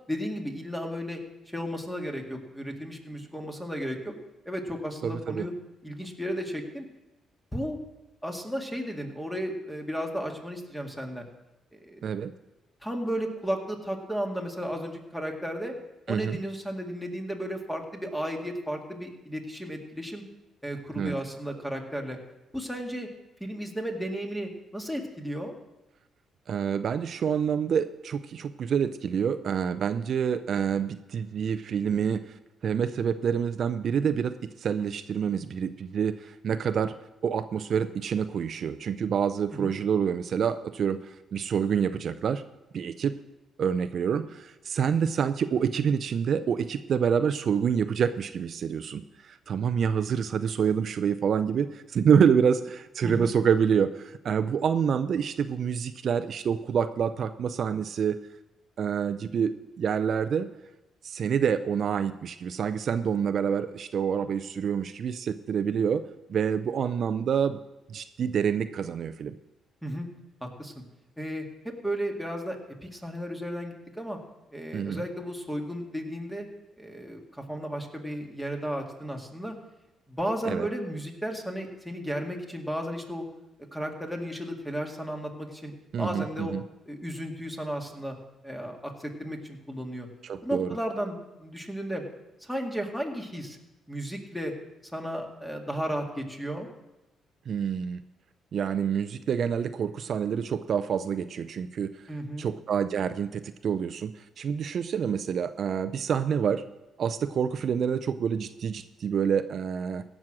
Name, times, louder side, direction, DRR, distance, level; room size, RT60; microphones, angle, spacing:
voice 1, 0.1-1.2 1.5-4.1 4.5-5.5 5.8-6.9 7.5-7.8 8.2-11.2 11.7-12.0 12.8-15.8 16.1-20.2 20.6-22.2 22.5-23.1 23.4-25.5 39.5-39.8 53.0-53.3 69.8-70.1 70.4-70.7 71.2-74.2 74.5-76.5 76.8-79.5 80.1-83.2 83.7-85.7 86.0-86.5 86.9-88.2 88.4-90.1 90.4-92.0 92.4-93.6 93.9-94.5 94.9-96.7 102.1-102.5, equal, 5° left, 2 dB, 2.0 m, -34 dB
voice 2, 5.0-5.5 12.0-12.3 16.1-16.4 20.9-21.1 26.5-32.2 32.6-36.9 37.2-42.4 42.7-43.2 43.6-58.2 58.8-60.5 61.0-67.6 67.9-69.3 74.7-75.0 80.5-80.7 85.9-86.6 90.2-90.7 97.5-98.0 98.5-101.9 102.4-106.6 107.0-110.0, right 7 dB, 60° right, 11 dB, 0.4 m, -27 dB
16.5 x 6.2 x 6.1 m, 1.0 s
cardioid pair, 90°, 0 cm